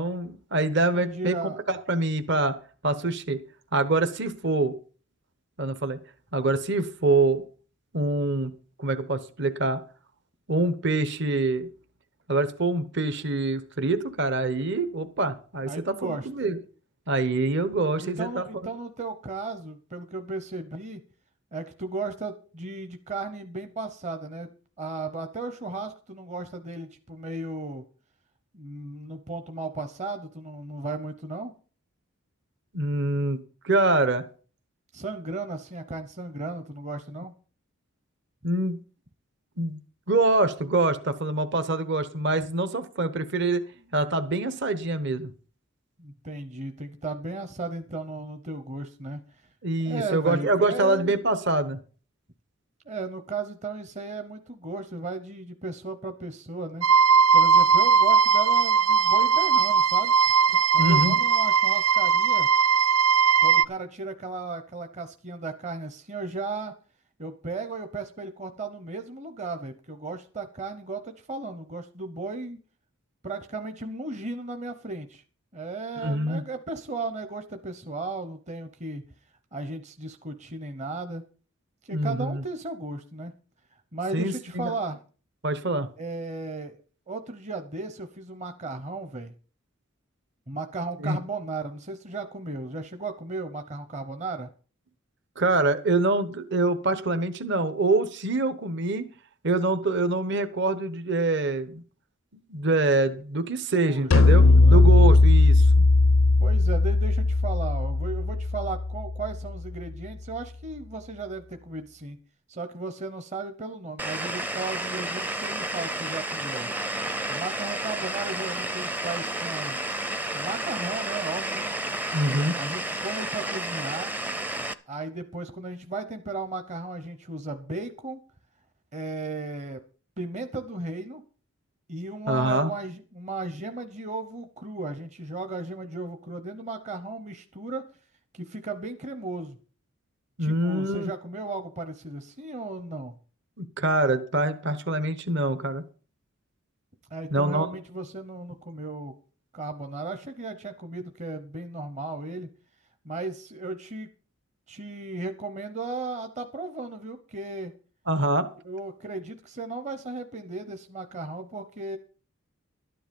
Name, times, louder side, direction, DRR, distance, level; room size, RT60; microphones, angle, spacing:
voice 1, 0.0-1.4 1.7-2.6 2.8-3.4 3.7-4.7 5.6-6.0 6.3-7.4 7.9-8.5 8.8-9.8 10.5-11.7 12.3-16.6 17.1-18.7 32.7-34.2 38.4-38.8 39.6-39.8 40.1-43.6 43.9-45.3 49.6-51.8 60.8-61.2 76.0-76.4 81.9-82.4 84.1-84.7 85.4-85.9 91.0-91.2 95.4-99.1 99.4-101.8 102.5-104.4 104.7-105.8 122.1-122.6 132.3-132.7 140.4-141.1 143.6-145.8 147.3-147.7 158.1-158.5, right 2 dB, 55° right, 11 dB, 1.0 m, -25 dB
voice 2, 0.9-1.6 15.7-16.3 18.0-21.0 21.5-24.5 24.8-27.8 28.5-31.5 34.9-37.3 46.0-49.2 49.8-51.2 52.9-56.9 57.3-60.1 60.7-62.5 63.4-66.7 67.2-72.6 73.2-75.2 75.5-79.0 79.5-81.2 81.8-83.3 83.9-85.0 86.0-86.8 87.1-89.3 90.5-94.5 103.9-104.1 104.4-104.9 106.4-112.2 112.5-116.7 117.3-119.8 120.3-121.7 122.6-124.1 124.9-128.2 128.9-129.8 130.2-131.2 131.9-137.8 138.3-139.6 140.4-143.1 147.1-149.1 149.5-152.5 153.0-154.1 154.7-157.7 158.6-162.0, right 3 dB, 35° right, 8 dB, 0.8 m, -35 dB
sound 1, 56.8-63.7, right 6 dB, 80° right, 0.5 m, -19 dB
sound 2, 104.1-109.5, left 3 dB, 65° left, 0.5 m, -18 dB
sound 3, 114.0-124.7, right 1 dB, 10° right, 0.5 m, -31 dB
12.5 x 10.0 x 5.3 m, 0.39 s
head